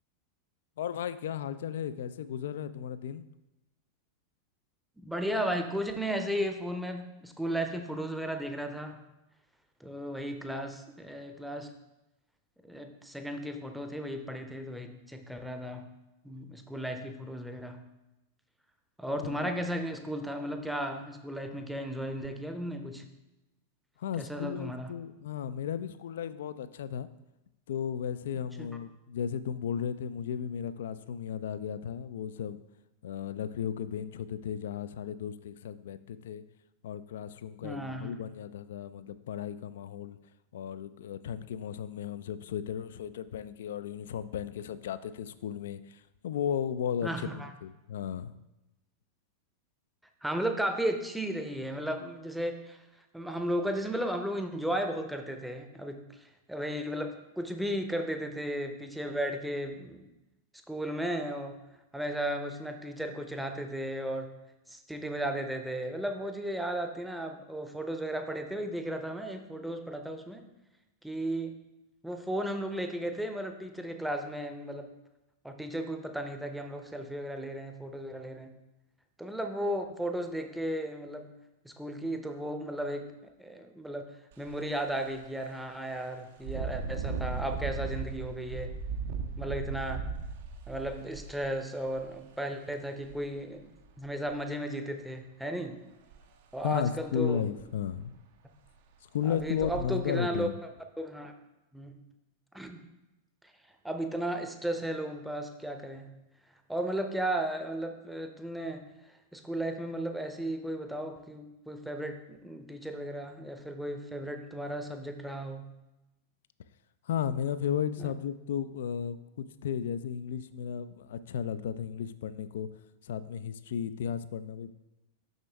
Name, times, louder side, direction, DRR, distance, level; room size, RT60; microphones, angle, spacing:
voice 1, 0.8-3.2 19.3-19.5 24.0-27.1 27.7-32.6 33.0-36.4 36.8-40.2 40.5-48.3 96.6-98.2 99.0-100.5 117.0-122.7 123.0-124.7, left 8 dB, 60° left, 15 dB, 0.3 m, -35 dB
voice 2, 5.0-9.0 9.8-11.7 12.6-15.9 16.2-17.8 19.0-23.0 24.2-24.9 28.6-28.7 37.6-38.2 47.0-47.5 50.2-52.8 53.1-60.0 60.7-61.6 61.9-64.3 64.7-70.5 71.0-71.6 72.0-74.9 75.4-78.5 79.2-81.3 81.6-83.1 83.4-84.1 84.4-88.7 89.4-90.0 90.7-95.8 96.5-97.4 99.3-100.5 101.0-101.3 101.7-102.0 102.5-102.8 103.8-106.2 106.7-115.6 118.0-118.1, right 1 dB, 5° right, 6 dB, 0.7 m, -35 dB
Engine, 84.3-84.5 85.0-85.1 86.4-92.2 93.0-93.1 93.6-94.3 96.1-96.2 96.6-96.7 97.2-97.3 97.6-98.1 98.7-98.8 99.4-99.8, right 5 dB, 55° right, 0.6 m, -37 dB
6.4 x 5.9 x 3.4 m, 0.98 s
figure-of-eight pair, 90°, 0 cm